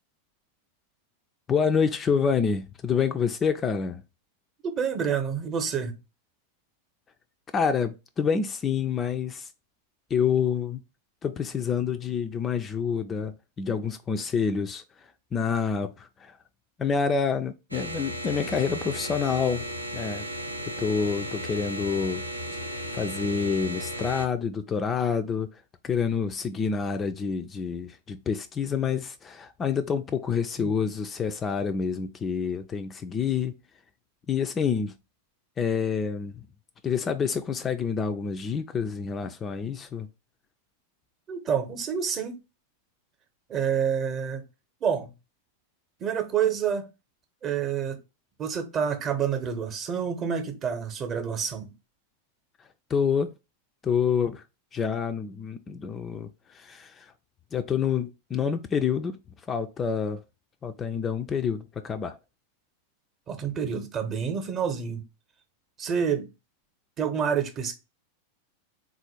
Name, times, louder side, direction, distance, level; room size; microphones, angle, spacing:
voice 1, 1.5-4.0 7.5-9.5 10.1-10.8 11.2-16.4 16.8-20.3 20.8-22.3 22.5-33.5 34.3-35.0 35.6-36.5 36.8-40.1 52.6-53.3 53.8-54.4 54.7-57.1 57.5-59.2 59.5-60.2 60.6-62.2, left 6 dB, 20° left, 0.3 m, -28 dB
voice 2, 4.6-6.0 30.6-30.9 41.3-42.4 43.5-44.4 44.8-45.1 46.0-46.9 47.4-48.0 48.4-51.7 63.3-65.0 65.8-66.3 67.0-67.7, right 7 dB, 30° right, 0.8 m, -28 dB
sound 1, 17.7-24.3, equal, 85° right, 0.5 m, -35 dB
3.8 x 2.5 x 4.3 m
figure-of-eight pair, 90°, 0 cm